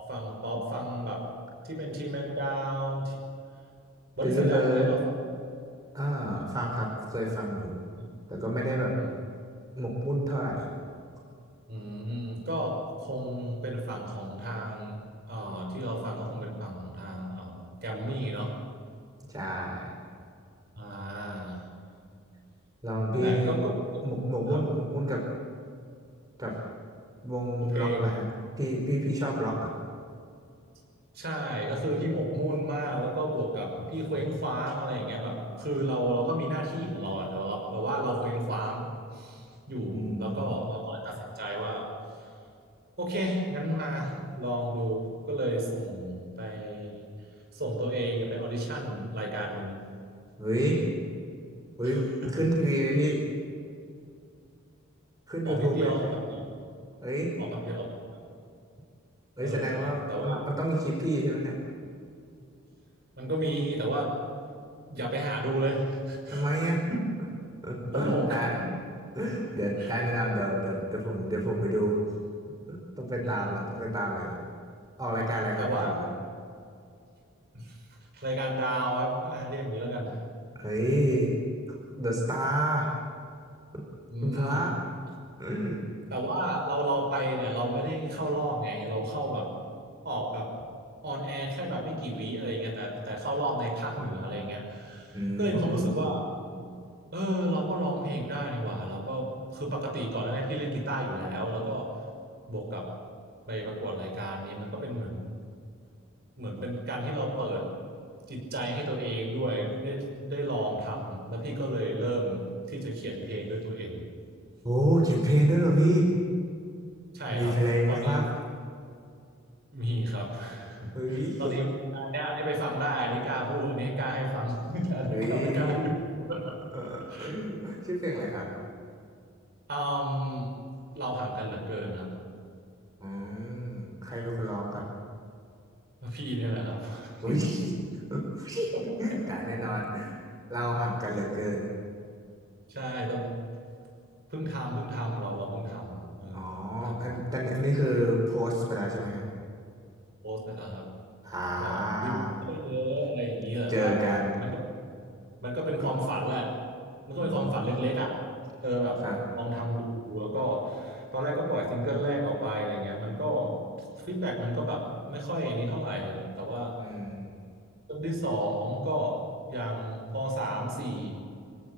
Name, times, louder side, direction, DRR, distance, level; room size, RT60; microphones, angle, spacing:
voice 1, 0.1-1.3 1.6-3.2 4.2-5.0 9.0-9.2 11.7-15.0 15.3-18.5 20.8-21.7 23.1-24.0 24.5-24.6 27.6-28.1 31.1-41.9 43.0-47.0 47.5-49.8 50.6-50.9 51.8-52.3 55.4-56.4 57.4-57.9 59.4-60.4 63.2-64.2 64.9-66.6 66.9-67.1 67.8-68.8 69.8-69.9 73.2-73.5 75.6-75.9 77.5-77.8 78.1-80.2 84.1-84.6 86.1-89.5 90.0-90.6 91.0-96.3 97.1-101.9 102.5-102.9 103.5-105.3 106.4-107.7 108.3-114.1 117.1-117.6 117.9-118.2 119.7-126.6 127.1-127.3 129.7-130.5 130.9-132.1 136.0-137.7 138.7-138.8 139.1-139.3 142.7-143.4 144.3-147.2 150.2-150.9 151.6-154.0 154.4-154.6 155.4-156.5 157.1-158.2 158.6-159.0 159.3-163.5 164.1-166.8 167.9-169.2 169.5-171.2, right 1 dB, 50° right, 2 dB, 5.9 m, -32 dB
voice 2, 4.2-4.9 5.9-7.8 8.3-8.9 9.7-10.7 19.3-19.9 22.8-23.5 24.0-25.2 26.4-26.5 27.2-28.2 28.6-29.7 39.8-40.5 50.4-50.8 51.8-53.2 55.3-55.9 57.0-57.3 59.4-61.6 66.3-66.9 67.6-68.6 69.1-72.0 72.7-74.3 75.0-76.0 80.5-81.5 82.0-82.9 83.7-83.8 84.2-84.7 85.4-85.8 95.1-95.9 114.6-116.1 117.3-118.2 120.9-121.5 125.1-125.8 126.7-128.6 133.0-134.9 137.2-137.7 138.1-138.7 139.0-140.2 140.5-141.7 146.3-149.2 151.2-152.4 153.7-154.4 155.8-155.9 157.1-157.7 159.0-159.2 166.8-167.4, equal, 20° right, -1 dB, 4.8 m, -29 dB
25.5 x 17.5 x 8.5 m, 2.3 s
head